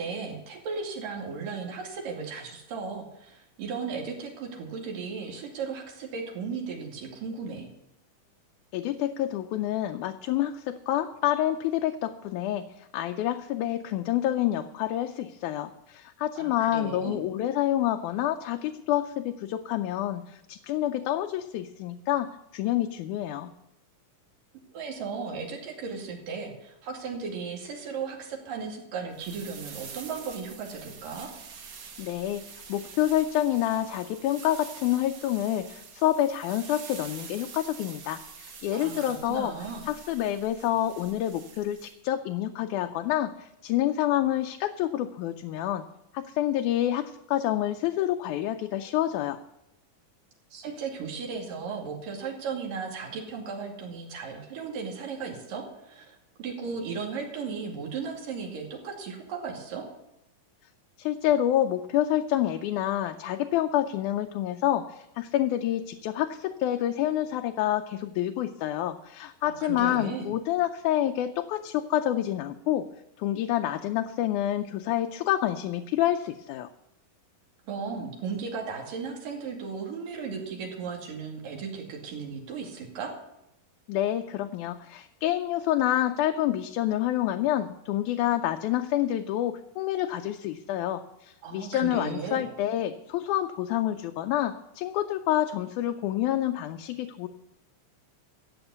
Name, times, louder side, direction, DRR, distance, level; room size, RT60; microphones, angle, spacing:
voice 1, 0.0-7.7 16.4-17.2 24.7-31.3 38.7-39.8 50.5-56.1 56.4-59.8 69.4-70.3 77.7-83.1 91.4-92.5, right 5 dB, 85° right, 0 dB, 4.1 m, -36 dB
voice 2, 8.7-23.5 32.0-39.5 39.9-45.8 46.1-49.4 61.0-72.8 73.2-76.7 83.9-97.3, left 12 dB, 80° left, 5 dB, 2.0 m, -28 dB
Rustling Field of Dried Grass, 29.1-42.0, right 6 dB, 60° right, 1.1 m, -46 dB
14.0 x 8.1 x 8.2 m, 0.87 s
omnidirectional pair, 3.8 m